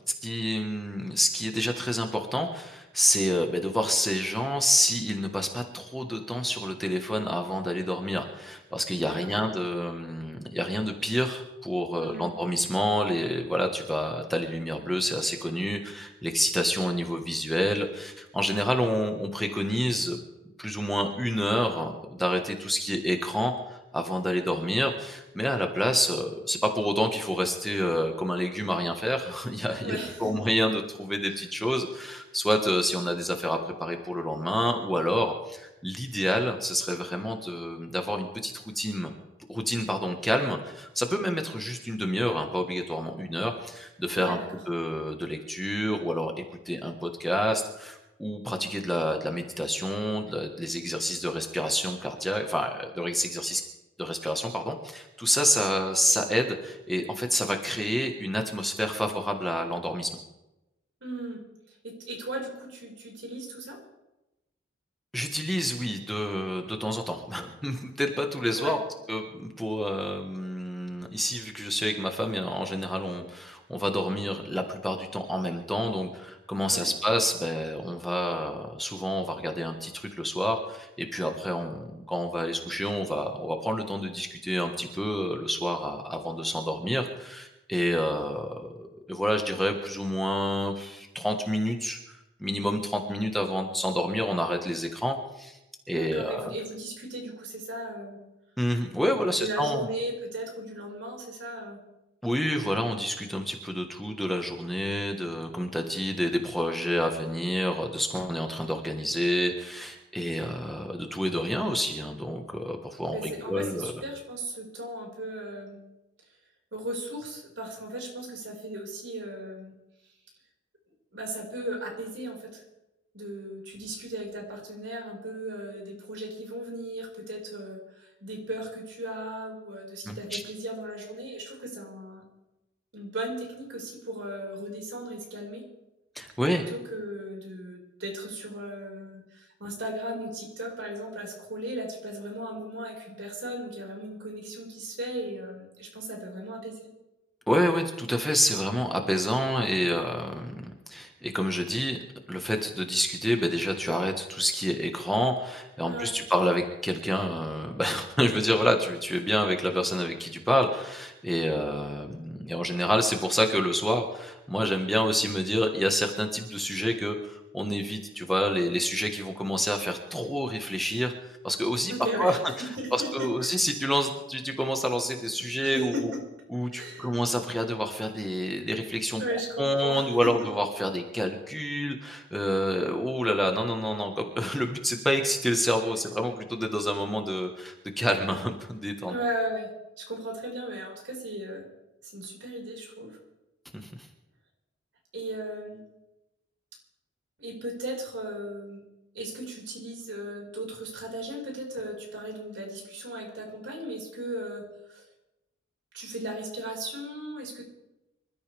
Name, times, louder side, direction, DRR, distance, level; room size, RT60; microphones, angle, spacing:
voice 1, 0.2-20.2 20.6-39.1 39.5-44.4 44.7-46.3 46.6-53.6 54.0-60.2 65.1-68.8 69.1-95.6 95.9-96.5 98.6-99.9 102.2-114.0 130.0-130.4 136.1-136.7 147.5-152.0 152.3-171.9 172.2-172.4 172.9-176.1 176.5-179.2 179.6-189.1 193.7-193.9, equal, ahead, 2 dB, 1.4 m, -28 dB
voice 2, 29.8-30.5 44.1-44.5 61.0-61.4 61.8-63.8 68.5-68.8 76.7-76.9 95.9-98.2 99.3-101.8 113.1-115.8 116.7-119.7 121.1-122.6 123.1-132.2 132.9-135.6 136.7-146.9 155.8-156.2 171.9-173.6 175.6-176.2 176.7-177.1 179.2-180.5 189.1-189.7 190.0-191.7 192.1-193.2 195.1-195.8 197.4-198.8 199.1-204.6 204.9-205.1 205.9-207.6, right 1 dB, 75° right, 0 dB, 5.4 m, -36 dB
26.0 x 13.5 x 3.5 m, 0.93 s
head